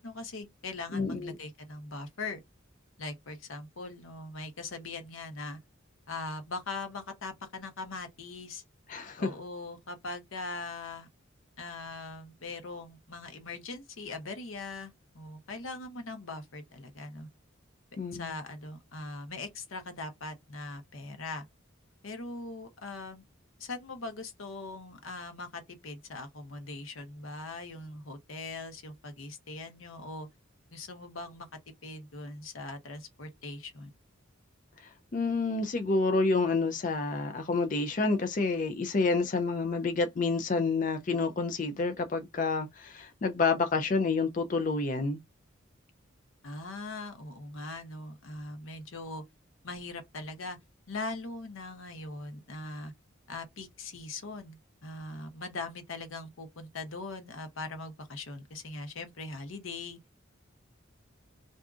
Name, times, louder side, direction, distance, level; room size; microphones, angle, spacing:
voice 1, 0.0-2.4 3.0-5.6 6.1-8.6 9.2-11.1 11.6-17.3 18.1-21.5 22.0-23.2 23.6-30.3 30.7-33.9 46.4-49.2 49.6-50.6 50.9-52.9 53.3-60.0, left 3 dB, 80° left, 0.8 m, -41 dB
voice 2, 0.9-1.4 8.9-9.3 18.0-18.3 34.8-45.2, left 3 dB, 40° left, 0.4 m, -29 dB
2.6 x 2.4 x 3.5 m
head